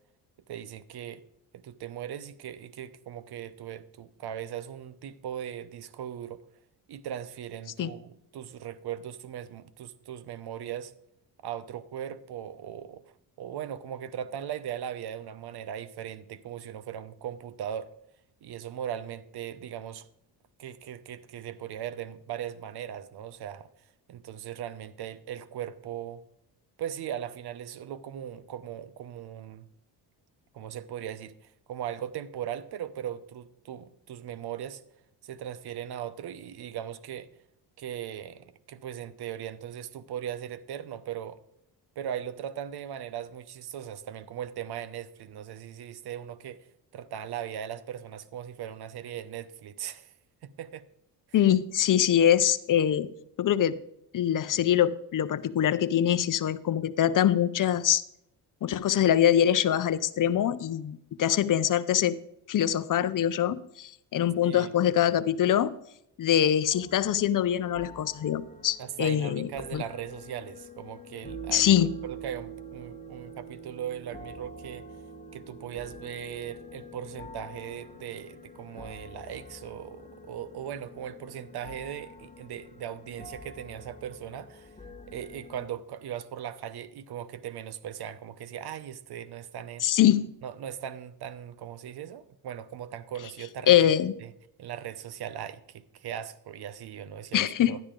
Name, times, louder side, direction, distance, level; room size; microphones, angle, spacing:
voice 1, 0.5-1.2 1.5-6.4 6.9-10.9 11.4-13.0 13.4-17.9 18.4-20.1 20.6-23.7 24.1-26.2 26.8-29.7 30.5-34.8 35.2-37.3 37.8-41.4 42.0-46.6 46.9-50.1 50.4-50.8 51.3-51.4 64.4-64.7 68.8-74.9 75.3-84.7 85.1-89.9 90.4-93.9 94.2-94.3 94.6-97.8, right 10 dB, 65° right, 0.8 m, -39 dB
voice 2, 51.3-53.1 53.4-53.8 54.1-58.0 58.6-62.2 62.5-65.7 66.2-69.8 71.5-71.9 89.8-90.3 93.7-94.1 97.3-97.8, left 10 dB, 50° left, 0.7 m, -24 dB
sound 1, 66.7-85.7, right 2 dB, 15° left, 1.4 m, -46 dB
12.0 x 10.0 x 3.7 m
cardioid pair, 95°, 42 cm